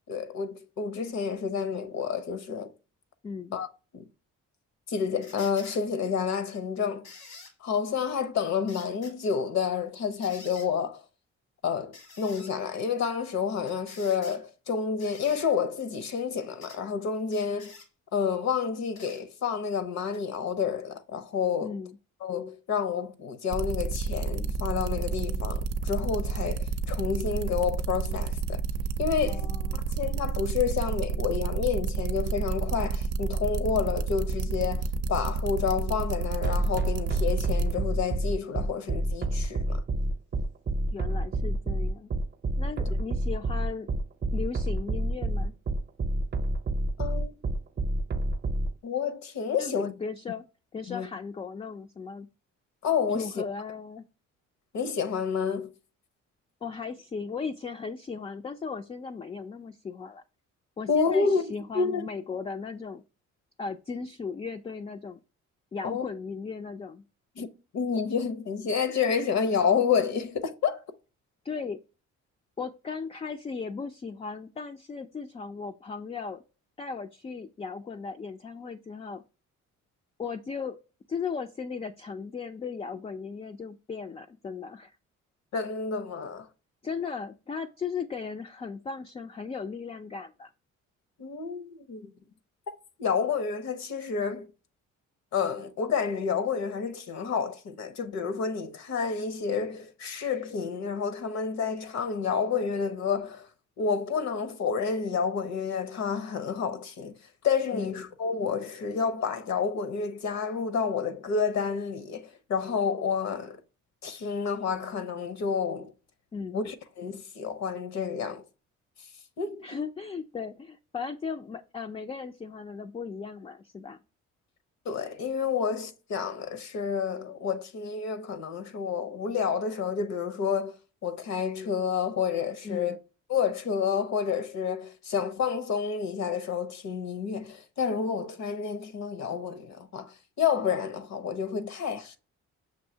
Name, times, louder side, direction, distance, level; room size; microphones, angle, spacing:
voice 1, 0.1-2.7 3.5-3.7 3.9-4.1 4.9-7.1 7.6-11.0 11.6-17.7 18.1-21.7 22.2-28.6 29.0-39.8 42.9-43.0 47.0-47.3 48.8-49.9 50.9-51.1 52.8-53.4 54.7-55.7 60.9-61.4 61.7-62.0 65.8-66.1 67.4-70.8 85.5-86.5 91.2-92.1 93.0-94.5 95.3-103.5 103.8-107.1 107.4-113.6 114.0-115.9 116.5-118.4 119.4-119.7 124.9-130.8 131.0-133.0 133.3-142.2, left 6 dB, 65° left, 0.8 m, -29 dB
voice 2, 3.2-3.6 21.6-22.0 29.3-29.9 40.9-42.1 42.6-43.9 44.3-45.6 49.6-50.4 50.7-52.3 53.1-54.1 56.6-60.2 60.8-63.0 63.6-65.2 65.7-67.0 71.4-71.8 72.6-76.4 76.8-79.2 80.2-80.8 81.1-85.0 86.8-90.5 107.7-107.9 116.3-116.7 119.6-124.0 132.6-133.0, left 5 dB, 20° left, 0.3 m, -37 dB
sound 1, 5.2-5.8 7.0-7.5 8.7-9.1 10.2-10.7 11.9-12.5 13.7-14.4 15.0-15.5 16.6-16.8 17.3-17.9 18.9-19.2 20.1-20.2, left 4 dB, 85° left, 1.6 m, -48 dB
sound 2, 23.5-37.7, right 5 dB, 90° right, 0.6 m, -30 dB
sound 3, 36.4-48.7, right 1 dB, 35° right, 0.7 m, -28 dB
6.2 x 2.7 x 2.7 m
cardioid pair, 90°, 30 cm